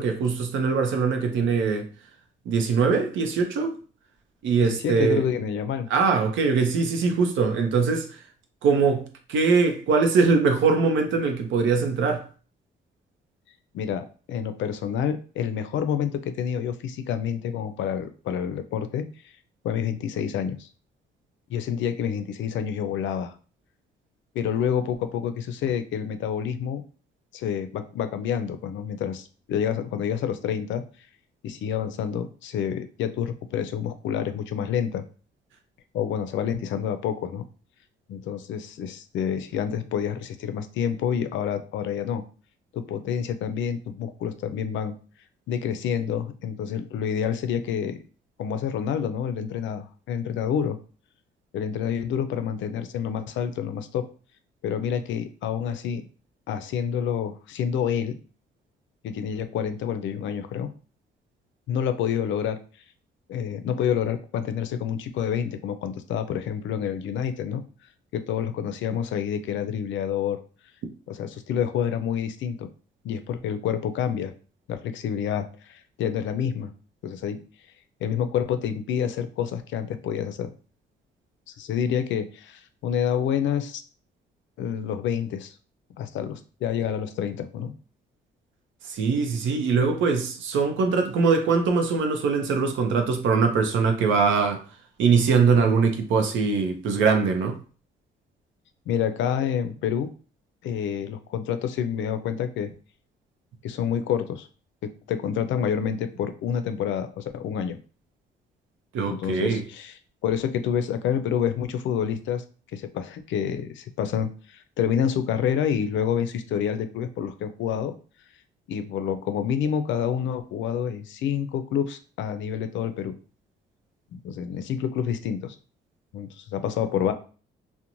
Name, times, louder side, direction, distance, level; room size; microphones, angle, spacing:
voice 1, 0.0-1.9 2.5-3.7 4.4-5.2 5.9-8.2 8.6-12.2 88.9-94.6 95.0-97.6 108.9-109.6, right 5 dB, 75° right, 0.6 m, -22 dB
voice 2, 4.6-5.9 13.7-19.1 19.6-20.7 21.5-23.3 24.3-26.8 27.3-30.8 31.4-35.0 35.9-37.4 38.1-42.2 42.7-44.9 45.5-48.0 48.4-50.8 51.5-54.1 54.6-56.0 56.5-58.2 59.0-60.7 61.7-62.6 63.3-67.6 68.1-70.4 71.1-72.7 73.0-74.3 74.7-76.7 77.0-77.4 78.0-80.5 81.6-83.8 84.6-85.5 86.0-87.7 98.9-100.1 100.6-102.7 103.6-104.5 104.8-107.8 109.1-109.9 110.2-112.4 112.7-117.9 118.7-123.1 124.1-125.5 126.1-127.1, left 8 dB, 70° left, 0.4 m, -28 dB
2.5 x 2.1 x 2.9 m
cardioid pair, 90°, 20 cm